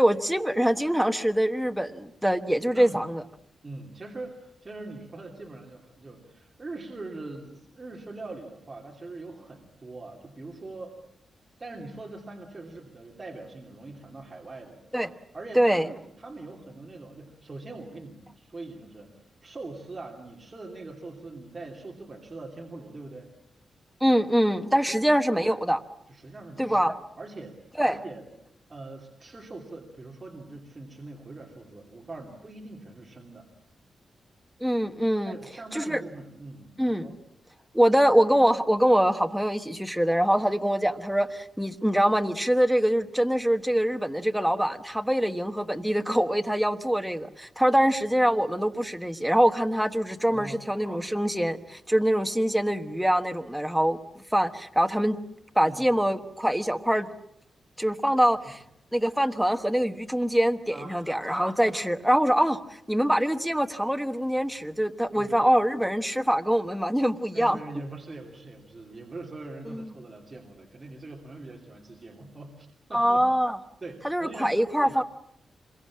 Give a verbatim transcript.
我基本上经常吃的日本的也就这三个。嗯，其实其实你说的基本上就很就日式日式料理的话，它其实有很多啊，就比如说，但是你说的这三个确实是比较有代表性的，容易传到海外的。对而且他们对，他们有很多那种，就首先我跟你说一点就是寿司啊，你吃的那个寿司，你在寿司馆吃到天妇罗，对不对？嗯嗯，但实际上是没有的，就实际上是对吧？没有的，而且而对，且呃吃寿司，比如说你就去吃那个回转寿司，我告诉你不一定全是生的，嗯嗯，相相就是当一部分，嗯，你嗯。说。我的，我跟我我跟我好朋友一起去吃的，然后他就跟我讲，他说你你知道吗？你吃的这个就是真的是这个日本的这个老板，他为了迎合本地的口味，他要做这个。他说，但是实际上我们都不吃这些。然后我看他就是专门是挑那种生鲜，就是那种新鲜的鱼啊那种的，然后饭，然后他们把芥末块一小块儿，就是放到那个饭团和那个鱼中间点上点儿，然后再吃。然后我说哦，你们把这个芥末藏到这个中间吃，就他我就发现哦，日本人吃法跟我们完全不一没有没有，样。也不是也不是也不是也不是所有人都能抽得了芥末的，可能你这个朋友比较喜欢吃芥末。哦，对，他就是所以块一块儿放。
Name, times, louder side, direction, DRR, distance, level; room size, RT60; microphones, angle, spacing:
voice 1, 0.0-3.2 14.9-15.1 15.5-15.9 24.0-25.8 26.6-27.0 27.8-28.0 34.6-35.4 35.7-36.0 36.8-37.1 37.7-54.0 54.3-55.2 55.5-57.1 57.8-58.6 58.9-62.6 62.9-67.6 69.7-69.9 72.9-73.6 74.0-75.0, equal, ahead, 6 dB, 1.2 m, -24 dB
voice 2, 3.6-10.9 11.6-19.1 19.4-23.3 24.9-25.0 26.1-26.8 27.2-27.6 27.8-28.3 28.7-33.5 35.3-37.2 47.9-48.0 50.2-50.6 55.6-55.9 58.4-58.6 60.7-61.3 65.1-65.3 67.3-73.2 73.8-74.5 74.9-75.0, right 2 dB, 25° right, 0 dB, 2.8 m, -42 dB
26.0 x 23.0 x 8.5 m, 0.75 s
wide cardioid pair, 180°, 0 cm